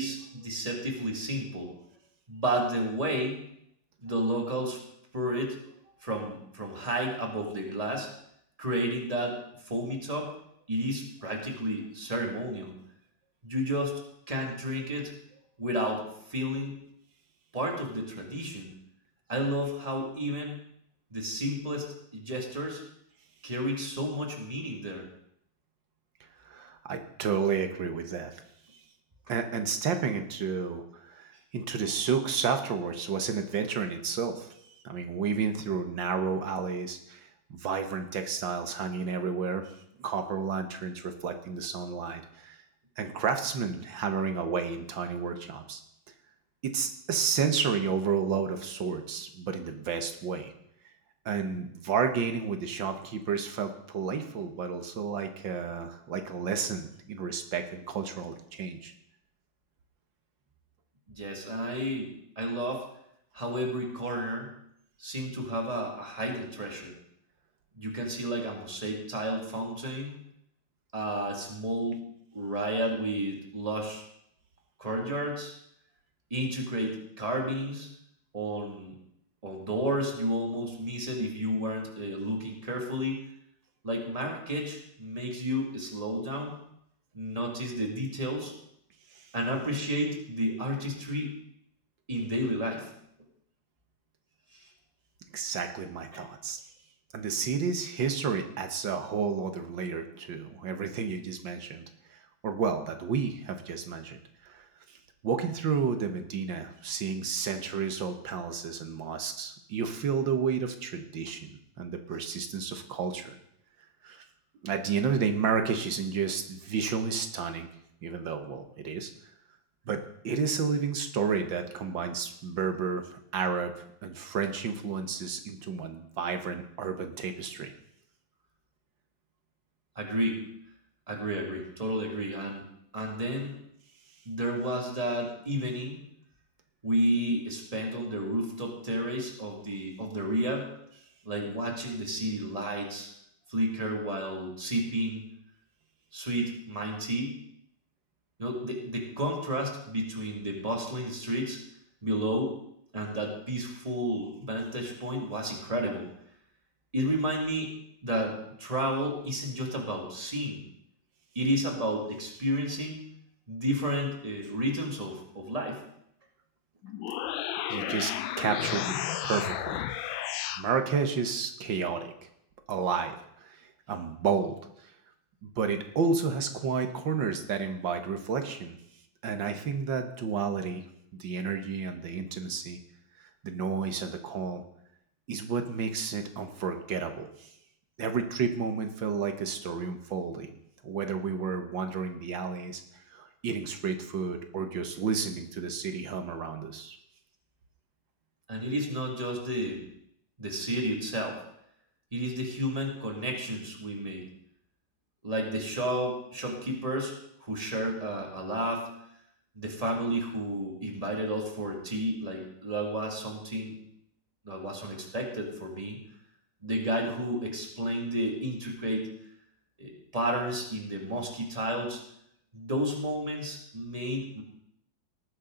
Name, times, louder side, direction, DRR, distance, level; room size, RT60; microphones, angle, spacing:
voice 1, 0.0-1.7 2.3-3.4 4.0-4.8 5.1-5.6 6.0-8.1 8.6-9.4 9.6-10.3 10.7-12.7 13.4-14.0 14.3-15.1 15.6-16.7 17.5-18.7 19.3-20.6 21.1-22.8 23.4-25.1 61.1-62.8 63.3-64.5 65.0-66.9 67.7-70.2 70.9-72.1 72.3-74.0 74.8-75.5 76.3-77.9 78.3-79.0 79.4-83.2 83.8-86.6 87.1-88.5 89.3-91.3 92.1-92.9 94.5-94.7 96.1-96.2 130.0-130.4 131.1-132.6 132.9-133.6 134.3-136.0 136.8-140.7 141.3-143.1 143.5-145.2 146.1-147.4 148.4-151.6 152.0-152.6 152.9-156.1 156.9-157.7 158.0-160.6 161.4-163.0 163.5-165.8 198.5-199.8 200.4-201.4 202.1-204.3 205.2-207.1 207.4-208.9 209.6-213.7 214.4-216.0 216.6-219.1 219.8-222.0 222.5-224.4, equal, 20° right, 1 dB, 2.3 m, -31 dB
voice 2, 26.4-28.4 29.3-39.7 40.0-42.6 43.0-45.8 46.6-50.5 51.3-58.9 89.1-89.3 95.3-96.6 97.1-101.8 102.1-104.2 104.4-105.0 105.2-113.4 114.0-114.2 114.6-117.7 118.0-119.1 119.9-123.7 124.0-127.7 167.7-169.0 169.2-170.1 170.6-172.1 172.7-174.6 175.4-178.8 179.2-180.8 181.1-182.8 183.2-184.6 185.3-187.5 188.0-190.5 190.8-192.8 193.1-197.0, right 6 dB, 75° right, 7 dB, 1.9 m, -31 dB
sound 1, 166.8-170.7, left 12 dB, 80° left, 1.4 m, -33 dB
18.5 x 9.7 x 3.9 m, 0.74 s
omnidirectional pair, 2.1 m